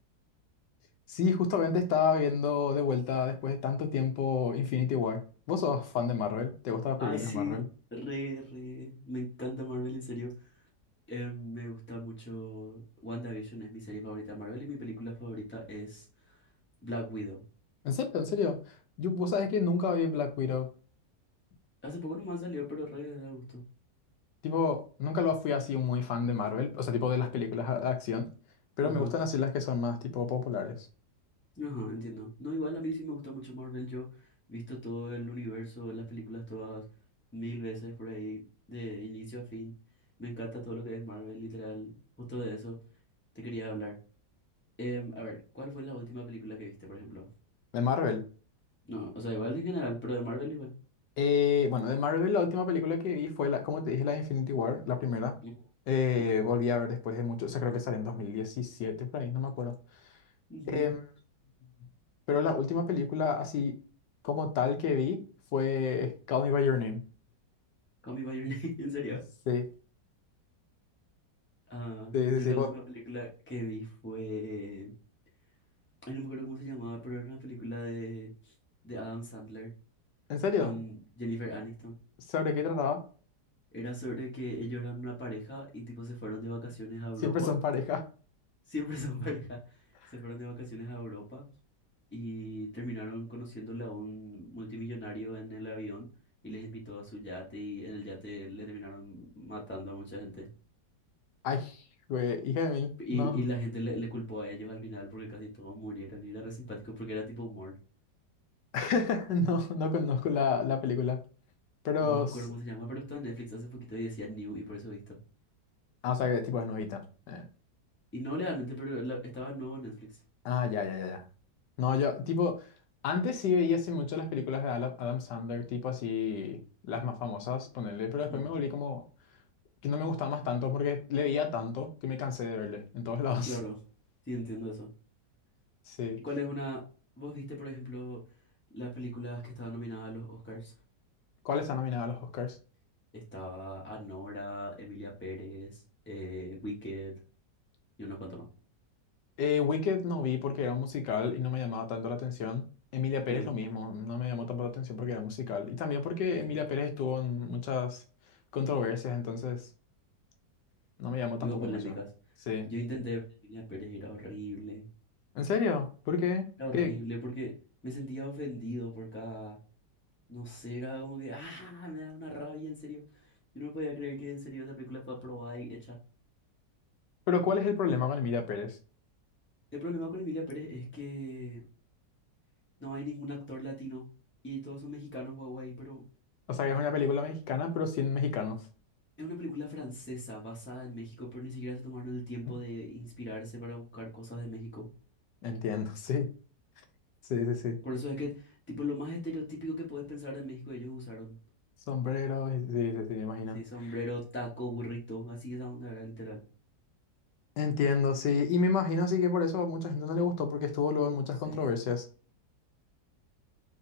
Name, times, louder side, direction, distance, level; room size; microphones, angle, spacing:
voice 1, 1.1-5.2 5.5-7.6 17.8-18.6 19.0-20.7 24.4-28.3 28.8-30.8 47.7-48.2 51.2-55.3 55.9-59.7 60.7-61.0 62.3-63.7 64.2-65.2 65.5-67.0 69.5-69.6 72.1-72.7 80.3-80.7 82.3-83.0 87.2-88.0 101.4-101.8 102.1-103.4 108.7-111.2 111.8-112.4 116.0-117.4 120.4-121.2 121.8-122.6 123.0-129.0 129.8-133.6 135.9-136.2 141.4-142.5 149.4-152.6 152.9-158.0 158.5-159.6 161.0-161.9 162.5-162.7 165.3-166.5 166.7-166.9 177.3-178.8 186.5-188.6 195.4-196.3 197.3-197.8 201.9-203.6 207.6-212.0, left 6 dB, 80° left, 1.3 m, -30 dB
voice 2, 7.0-7.6 7.9-10.3 11.1-16.4 16.8-17.4 21.8-23.6 28.8-29.1 31.6-34.2 34.5-36.8 37.3-38.4 38.7-39.7 40.2-41.9 42.2-42.8 43.3-43.9 44.8-47.3 48.9-50.7 55.4-55.6 60.5-60.8 68.0-69.2 71.7-74.9 76.0-78.5 78.8-79.7 80.6-82.0 83.7-87.5 88.7-89.8 90.1-91.4 92.1-96.1 96.4-100.5 103.0-107.7 112.0-115.2 118.1-120.1 128.3-128.5 133.4-133.8 134.3-134.9 136.2-136.8 137.2-138.2 138.7-140.7 143.1-147.1 148.0-148.5 153.3-153.6 156.5-156.6 161.4-162.1 162.6-164.8 166.6-167.5 167.8-169.6 170.3-173.3 173.5-176.0 179.7-181.6 182.8-184.0 184.4-186.0 189.2-194.9 197.8-201.3 203.5-206.4 211.4-211.7, equal, 10° left, 1.1 m, -38 dB
4.0 x 3.5 x 2.6 m
omnidirectional pair, 1.9 m